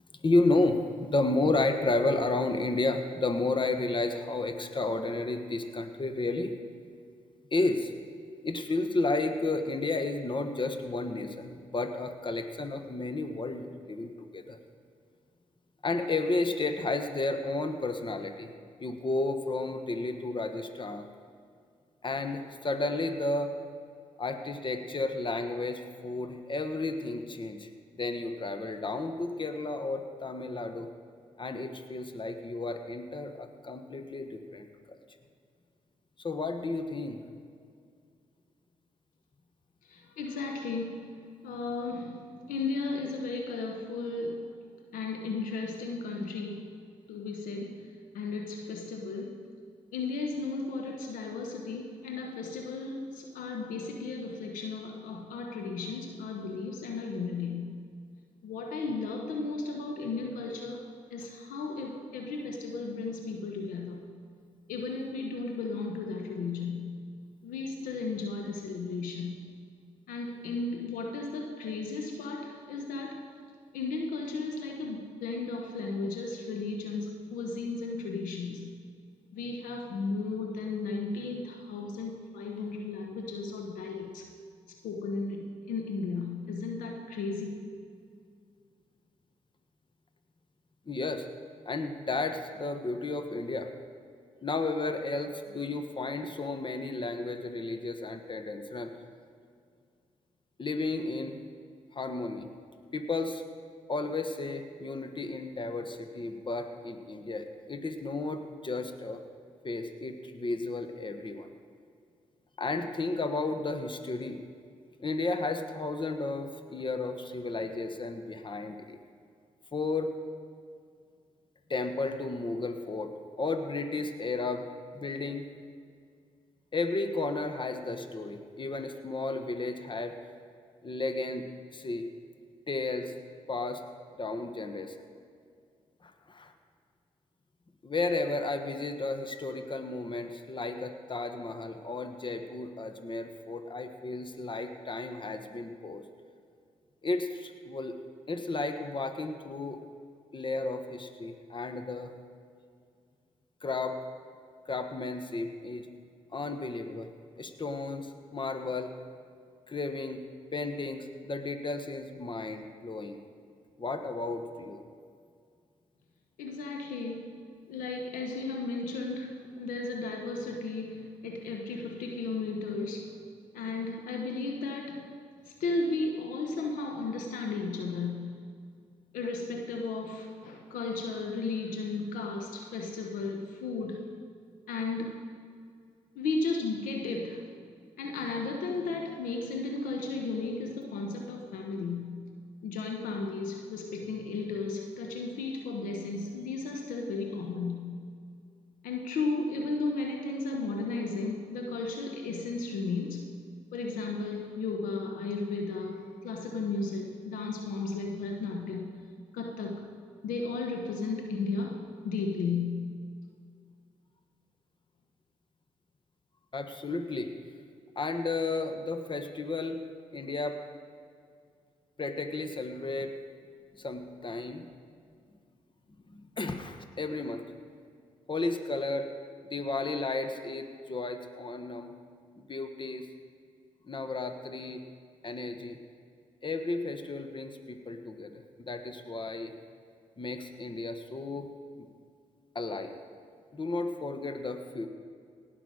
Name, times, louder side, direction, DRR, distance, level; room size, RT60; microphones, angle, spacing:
voice 1, 0.2-6.5 7.5-7.9 8.4-14.6 15.8-18.5 18.8-21.1 22.0-23.5 24.2-30.9 31.4-35.0 36.2-37.2 90.9-91.2 91.6-93.7 94.4-98.9 100.6-101.4 101.9-102.5 102.9-103.4 103.9-109.2 109.6-111.5 112.6-114.4 115.0-119.0 119.7-120.1 121.7-123.1 123.4-124.7 124.9-125.5 126.7-130.2 130.8-131.5 131.7-132.0 132.7-133.1 133.5-133.8 134.2-134.9 136.0-136.5 137.8-146.0 147.0-147.9 148.3-149.8 150.3-152.1 153.6-154.0 154.7-155.9 156.3-157.1 157.4-158.9 159.7-160.2 160.5-163.2 163.8-164.8 216.5-217.3 218.0-219.8 220.1-220.6 222.0-223.1 223.8-224.6 226.1-227.4 228.3-229.1 229.5-231.9 232.5-233.1 233.9-234.8 235.2-235.8 236.4-238.3 238.6-239.5 240.2-241.5 241.8-241.9 242.5-243.0 243.5-244.9, left 2 dB, 35° left, 8 dB, 1.3 m, -32 dB
voice 2, 39.9-41.1 41.4-44.5 44.9-46.8 47.1-47.9 48.1-49.4 49.9-57.8 58.4-64.0 64.7-67.0 67.4-69.4 70.1-73.3 73.7-78.7 79.3-84.3 84.7-87.7 166.4-167.3 167.7-173.2 173.5-175.1 175.6-178.4 179.1-184.1 184.7-185.2 186.1-187.5 188.0-192.2 192.6-198.0 198.8-203.3 203.7-208.9 209.3-209.8 210.2-212.9, left 3 dB, 85° left, 3 dB, 1.1 m, -34 dB
18.0 x 6.0 x 6.4 m, 2.2 s
supercardioid pair, 50°, 13 cm